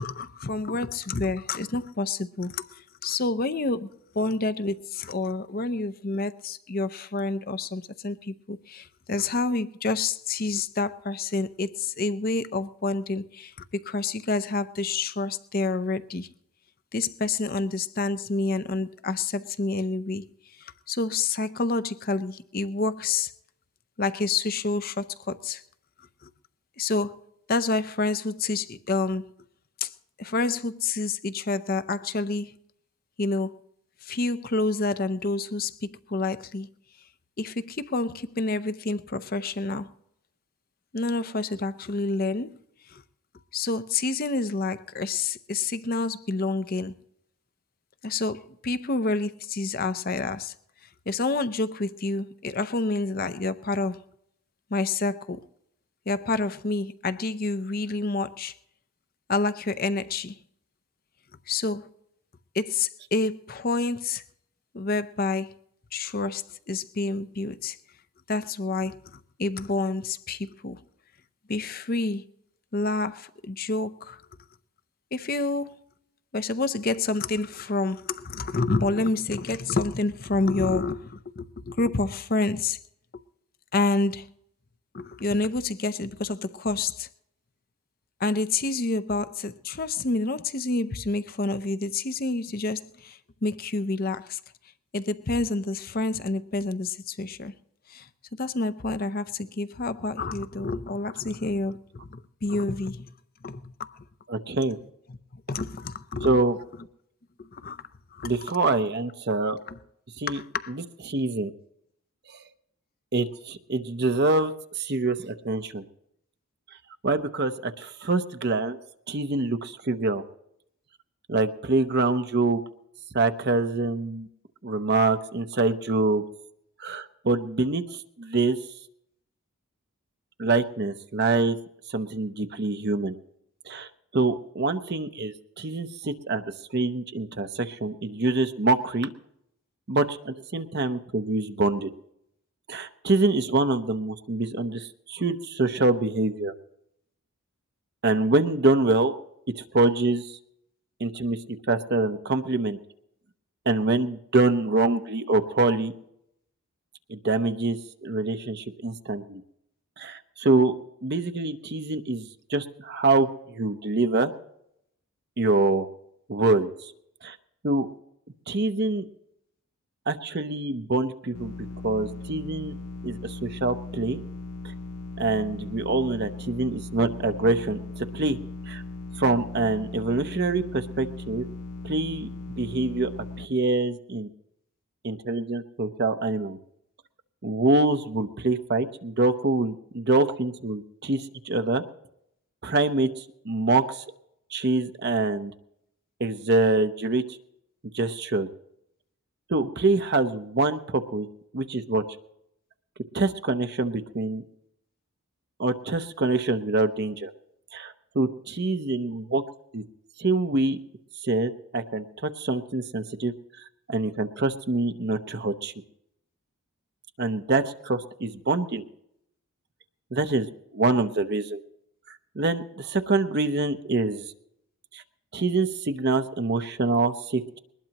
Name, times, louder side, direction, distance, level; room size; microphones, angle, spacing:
voice 1, 0.0-13.5 13.8-16.3 16.9-20.3 20.6-23.3 24.0-25.6 26.2-26.3 26.8-27.2 27.5-29.3 29.8-29.9 30.2-32.6 33.2-33.6 34.0-35.8 36.1-36.7 37.4-39.9 40.9-42.6 42.9-43.0 43.5-47.0 48.0-50.5 51.1-54.0 54.7-55.4 56.1-58.5 59.3-60.4 61.5-61.9 62.5-64.2 64.7-65.6 65.9-67.8 68.3-70.8 71.5-72.3 72.7-74.2 75.1-75.8 76.3-82.8 83.7-84.3 84.9-87.1 88.2-94.4 94.9-97.5 97.9-98.1 98.4-101.8 102.1-103.1 103.4-104.0 105.5-106.4 107.4-107.8 108.1-108.3 110.3-110.7, left 3 dB, 40° left, 0.6 m, -28 dB
voice 2, 104.3-104.8 106.2-106.6 108.2-109.6 110.2-110.4 110.7-111.5 113.1-115.8 117.0-118.8 119.1-120.2 121.3-122.6 123.1-124.3 124.6-126.2 126.8-128.6 130.4-131.6 131.9-133.2 133.7-136.4 136.7-139.1 139.9-141.9 142.7-146.5 148.0-149.2 149.6-150.3 151.0-151.4 151.7-152.8 153.7-155.9 157.1-159.4 160.0-160.8 161.0-164.3 165.4-165.9 166.3-166.9 167.2-167.4 167.6-167.9 168.5-169.0 170.1-171.5 171.8-172.7 173.0-174.2 175.2-178.4 178.7-178.8 179.2-181.4 181.8-182.3 182.6-183.1 183.4-184.3 185.0-186.6 187.4-191.8 192.6-194.0 194.5-195.5 196.2-197.2 197.9-198.5 199.5-201.3 201.5-202.0 203.1-204.4 205.6-207.3 207.7-209.4 209.7-209.8 210.2-210.8 211.2-213.3 213.9-215.7 217.2-218.8 220.1-220.5 220.7-221.6 222.4-224.2 224.9-225.0 225.3-227.6, right 2 dB, 45° right, 0.8 m, -25 dB
sound 1, 171.3-183.4, left 2 dB, 90° left, 0.8 m, -38 dB
22.0 x 20.0 x 3.0 m
head